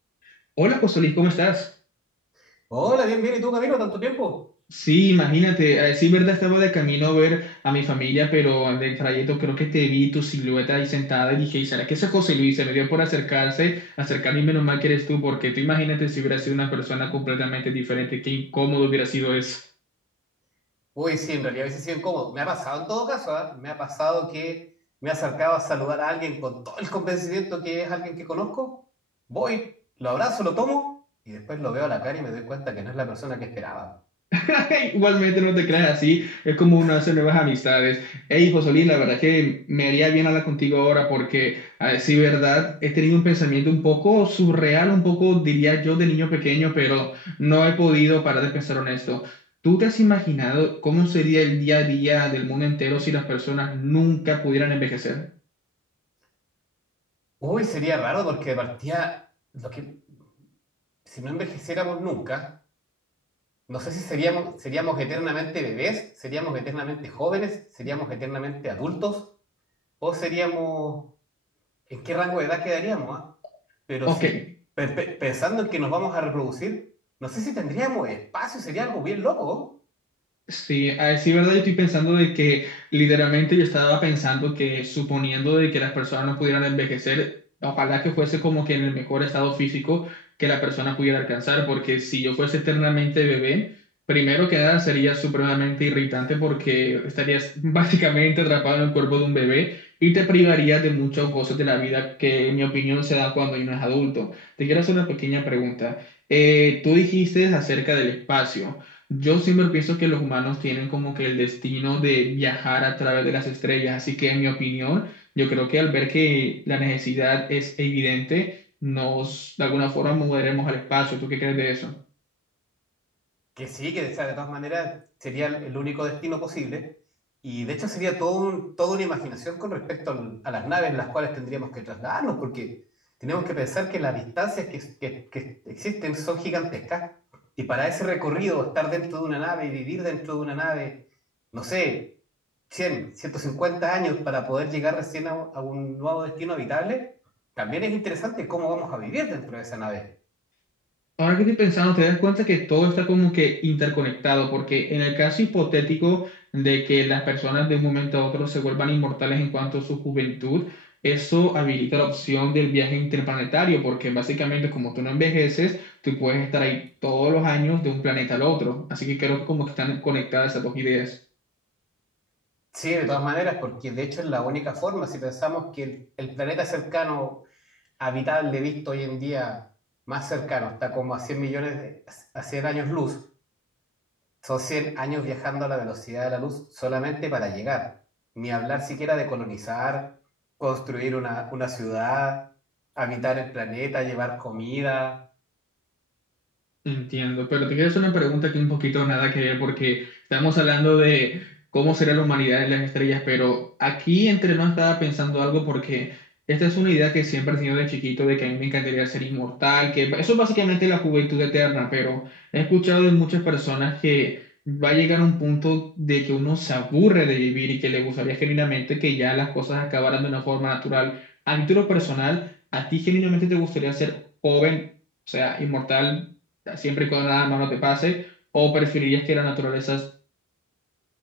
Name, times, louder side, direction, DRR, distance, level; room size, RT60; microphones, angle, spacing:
voice 1, 0.6-1.6 4.7-19.6 34.3-49.4 49.6-55.3 74.1-74.4 80.5-87.3 87.6-93.7 94.1-118.5 118.8-121.9 151.2-171.1 196.8-206.2 206.5-214.3 214.7-224.8 225.3-226.2 226.7-230.1, left 2 dB, 35° left, 2 dB, 1.5 m, -21 dB
voice 2, 2.7-4.4 21.0-24.6 25.0-28.7 29.3-29.7 30.0-30.9 31.3-33.9 35.7-35.8 36.8-37.0 57.4-59.2 59.5-59.9 61.1-62.5 63.7-69.2 70.0-71.0 71.9-73.2 73.9-74.3 74.8-76.8 77.2-79.7 123.6-124.9 125.2-126.9 127.4-132.7 133.2-137.1 137.6-140.9 141.5-142.0 142.7-147.0 147.6-150.0 172.7-177.3 178.0-179.6 180.1-181.9 182.3-183.2 184.4-187.9 188.4-190.1 190.6-192.4 193.0-195.1, equal, ahead, -1 dB, 4.8 m, -27 dB
23.0 x 10.0 x 3.0 m, 0.37 s
head